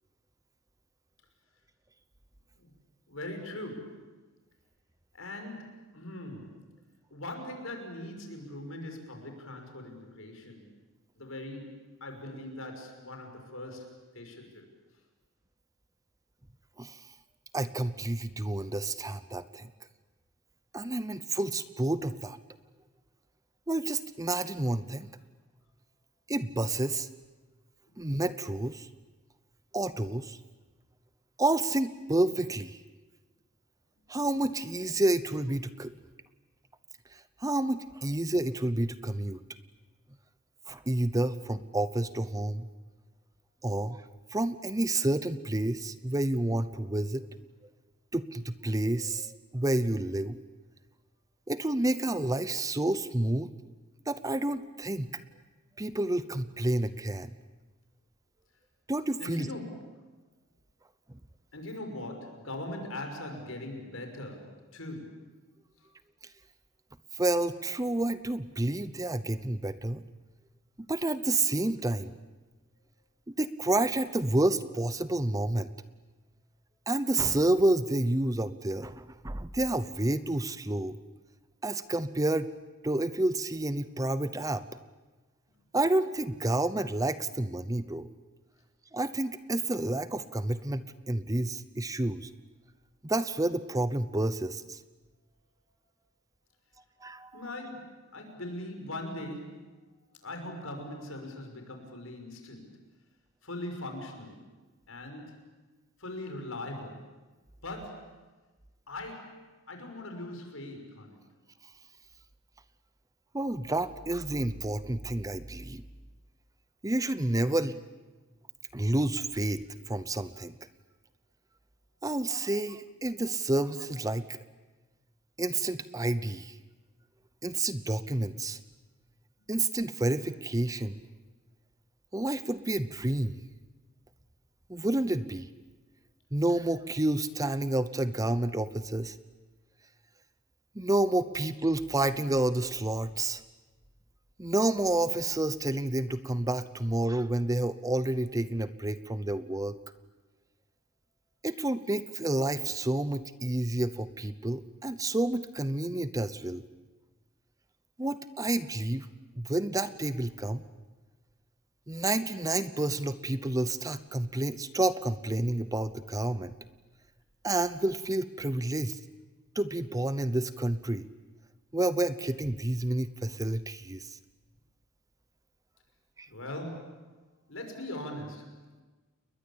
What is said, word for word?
Very true. And hmm, one thing that needs improvement is public transport integration. The very, I believe that's one of the first they should do. I completely do understand that thing. And I'm in full support of that. Well, just imagine one thing. If buses, metros, autos all sync perfectly, how much easier it will be to co- how much easier it will be to commute, either from office to home or from any certain place where you want to visit to the place where you live. It will make our life so smooth that I don't think people will complain again. Don't you And you feel? know, and you know what? Government apps are getting better too. Well, true, I do believe they are getting better, but at the same time, they crash at the worst possible moment. And the servers they use out there, they are way too slow as compared to if you'll see any private app. I don't think government lacks the money, bro. I think it's the lack of commitment in these issues. That's where the problem persists. I, I believe one day, I hope government services become fully instant, fully functional, and fully reliable. But I, I don't want to lose faith on it. Well, that is the important thing, I believe. You should never lose faith from something. I'll say if the service is like instant I D, instant documents, instant verification, life would be a dream, wouldn't it be? No more queues standing outside government offices, no more people fighting over the slots, no more officers telling them to come back tomorrow when they have already taken a break from their work. It will make life so much easier for people and so much convenient as well. What I believe when that day will come, ninety-nine percent of people will start complain, stop complaining about the government and will feel privileged to be born in this country where we're getting these many facilities. Well, let's be honest.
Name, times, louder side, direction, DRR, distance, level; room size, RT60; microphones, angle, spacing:
voice 1, 3.1-4.2 5.1-6.7 7.1-10.7 11.1-13.9 14.1-14.7 27.9-28.0 59.2-60.1 61.5-65.2 97.3-99.8 100.2-102.8 103.4-104.5 104.9-105.5 106.0-107.2 107.6-108.3 108.9-111.2 129.4-129.5 176.3-177.1 177.5-178.8, left 1 dB, 75° left, 4 dB, 6.0 m, -41 dB
voice 2, 16.8-17.1 17.5-19.7 20.7-22.4 23.7-25.1 26.3-27.1 28.0-28.9 29.7-30.4 31.4-32.8 34.1-35.9 37.1-39.4 40.7-42.7 43.6-44.0 44.3-47.3 48.1-50.4 51.5-53.5 54.1-55.2 55.8-57.3 58.9-59.5 67.1-70.0 70.9-72.1 73.3-75.7 76.9-81.0 81.6-82.5 82.8-84.6 85.7-88.1 88.9-92.3 93.0-94.8 97.0-97.3 113.3-115.8 116.8-117.8 118.7-120.5 122.0-124.4 125.4-126.6 127.4-128.6 129.5-131.0 132.1-133.4 134.7-135.5 136.3-139.2 140.7-143.4 144.4-149.8 151.4-156.6 158.0-159.1 159.4-160.6 161.9-166.5 167.4-169.0 169.5-171.1 171.7-174.2 176.2-176.3, right 1 dB, 15° right, 14 dB, 0.8 m, -29 dB
30.0 x 21.5 x 8.7 m, 1.2 s
head